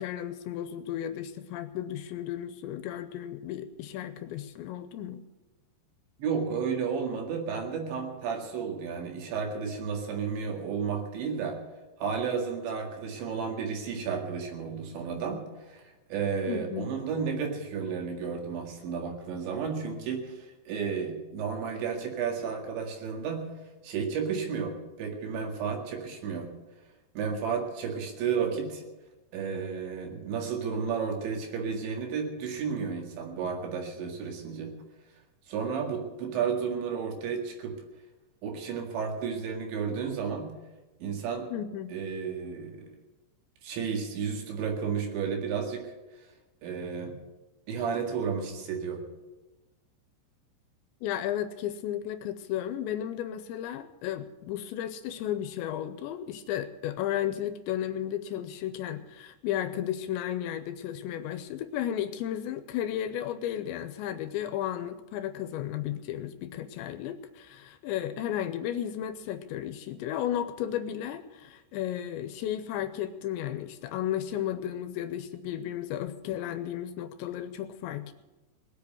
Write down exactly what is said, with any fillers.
aranızın bozulduğu ya da işte farklı düşündüğünüzü gördüğün bir iş arkadaşın oldu mu? Yok, öyle olmadı. Bende tam tersi oldu. Yani iş arkadaşımla samimi olmak değil de halihazırda arkadaşım olan birisi iş arkadaşım oldu sonradan. Hı Ee, hı. onun da negatif yönlerini gördüm aslında baktığın zaman. Çünkü e, normal gerçek hayat arkadaşlığında şey çakışmıyor. Pek bir menfaat çakışmıyor. Menfaat çakıştığı vakit e, nasıl durumlar ortaya çıkabileceğini de düşünmüyor insan bu arkadaşlığı süresince. Sonra bu, bu tarz durumları ortaya çıkıp o kişinin farklı yüzlerini gördüğün zaman Hı insan hı. eee, şey yüzüstü bırakılmış böyle birazcık eee ihanete uğramış hissediyor. Ya evet, kesinlikle katılıyorum. Benim de mesela e, bu süreçte şöyle bir şey oldu. İşte e, öğrencilik döneminde çalışırken bir arkadaşımla aynı yerde çalışmaya başladık ve hani ikimizin kariyeri o değildi, yani sadece o anlık para kazanabileceğimiz birkaç aylık e, herhangi bir hizmet sektörü işiydi ve o noktada bile e, şeyi fark ettim, yani işte anlaşamadığımız ya da işte birbirimize öfkelendiğimiz noktaları çok fark ettim.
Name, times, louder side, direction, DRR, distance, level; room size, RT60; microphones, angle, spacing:
voice 1, 0.0-5.2 16.5-16.9 41.5-41.9 51.0-78.1, left 11 dB, 80° left, 11 dB, 2.8 m, -34 dB
voice 2, 6.2-11.6 12.0-15.4 15.7-23.4 23.8-26.5 27.2-28.8 29.3-34.7 35.5-37.7 38.4-40.5 41.0-41.5 41.9-42.9 43.6-45.9 46.6-47.2 47.7-49.0, right 6 dB, 75° right, 2 dB, 4.2 m, -32 dB
19.5 x 8.4 x 7.7 m, 1.1 s
omnidirectional pair, 5.4 m